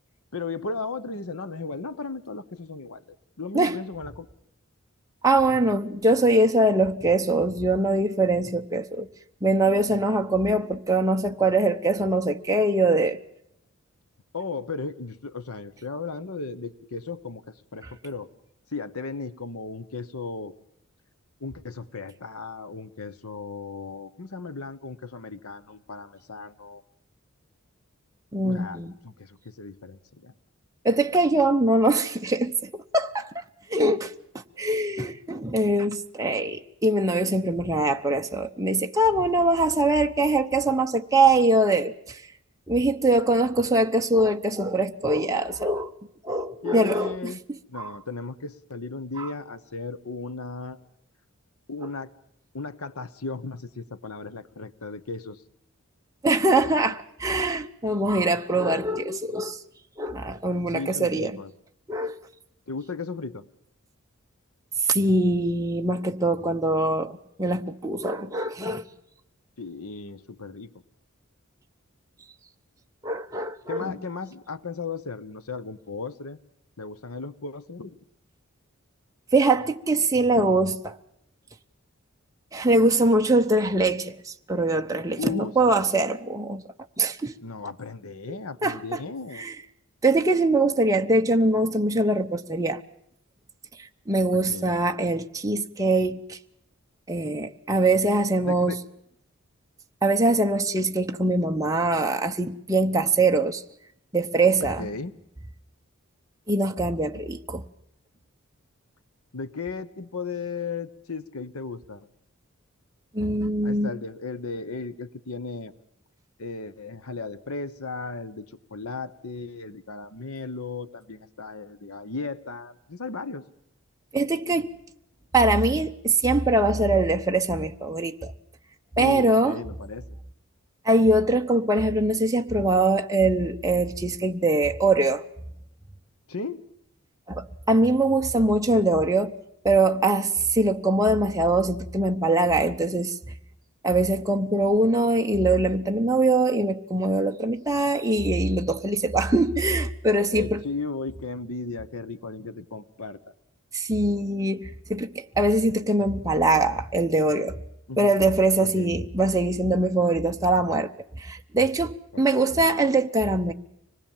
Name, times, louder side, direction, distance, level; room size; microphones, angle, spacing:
voice 1, 0.3-4.3 14.3-18.3 18.7-20.5 21.4-26.8 28.4-30.3 46.6-47.4 47.7-50.8 51.7-52.1 52.5-55.4 60.7-61.5 62.7-63.5 69.6-70.7 73.7-76.4 76.8-78.0 80.3-80.5 85.2-85.8 87.4-89.5 94.3-94.7 98.4-98.8 104.8-105.1 109.3-112.1 113.6-115.7 116.4-123.4 129.0-130.1 136.3-136.7 150.3-153.2 157.9-158.1 158.6-159.0 162.1-162.8, left 4 dB, 90° left, 1.1 m, -35 dB
voice 2, 5.2-9.1 9.4-13.2 28.3-28.9 30.8-33.4 33.7-34.1 34.6-42.2 42.7-45.9 46.2-47.3 47.8-47.9 49.2-49.3 56.2-59.6 60.0-61.3 61.9-62.1 64.9-68.8 73.0-74.0 79.3-81.0 82.5-86.6 87.0-87.3 88.6-89.0 89.4-89.5 90.0-92.8 94.1-96.4 97.1-98.7 100.0-103.6 104.1-104.9 106.5-107.6 113.1-113.9 124.1-124.7 125.3-128.3 129.0-129.6 130.8-135.2 137.3-139.3 139.6-143.2 143.8-150.6 153.7-157.6 158.0-160.9 161.2-163.5, right 2 dB, 15° right, 0.9 m, -22 dB
25.0 x 20.0 x 7.3 m
head